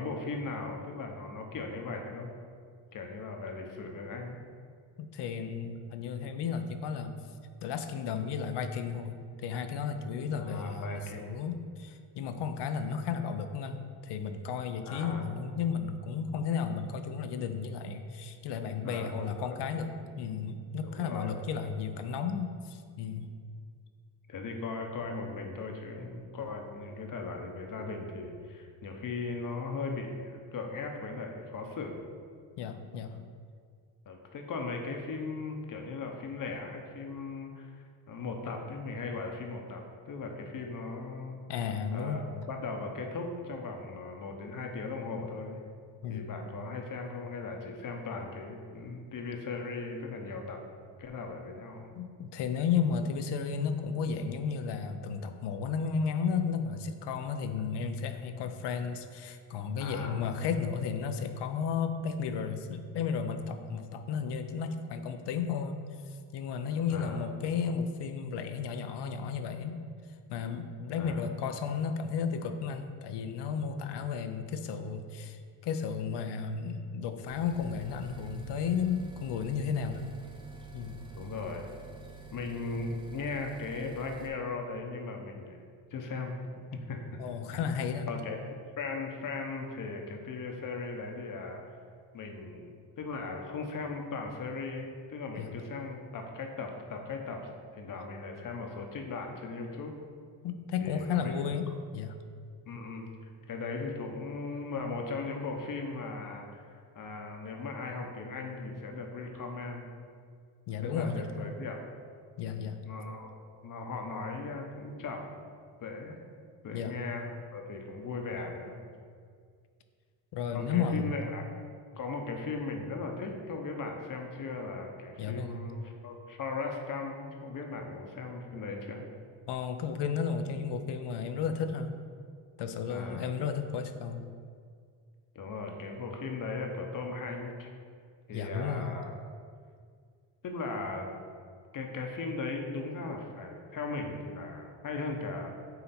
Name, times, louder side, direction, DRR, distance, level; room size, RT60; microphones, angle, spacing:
voice 1, 0.0-2.3 2.9-4.4 10.4-11.3 14.8-15.3 18.8-19.9 20.8-21.4 24.3-32.0 34.1-41.4 41.9-45.6 46.1-50.6 51.0-51.9 59.8-60.2 66.9-67.3 71.0-71.2 81.1-81.7 82.3-85.6 85.9-86.4 86.7-87.0 88.1-88.4 88.8-91.6 92.1-97.4 97.7-99.9 100.8-101.6 102.7-109.9 110.8-111.8 112.8-113.3 113.6-115.4 115.8-116.2 116.6-118.8 120.5-121.4 122.0-129.0 132.9-133.3 135.3-137.7 138.3-139.1 140.4-141.1 141.7-145.5, left 3 dB, 45° left, 3 dB, 1.0 m, -38 dB
voice 2, 5.0-7.2 7.6-19.9 20.2-23.3 32.6-33.3 41.5-42.3 46.0-46.3 51.9-65.8 66.1-69.8 70.3-80.1 80.7-81.0 87.2-88.1 95.4-95.5 100.4-102.2 110.7-111.5 112.4-112.8 116.7-117.0 120.3-121.1 125.2-125.6 129.5-131.9 132.6-134.2 138.3-139.0, left 6 dB, 65° left, 8 dB, 0.6 m, -33 dB
sound 1, 77.3-84.3, right 4 dB, 10° right, 0.9 m, -48 dB
7.8 x 2.8 x 4.3 m, 2.1 s
supercardioid pair, 80°, 45 cm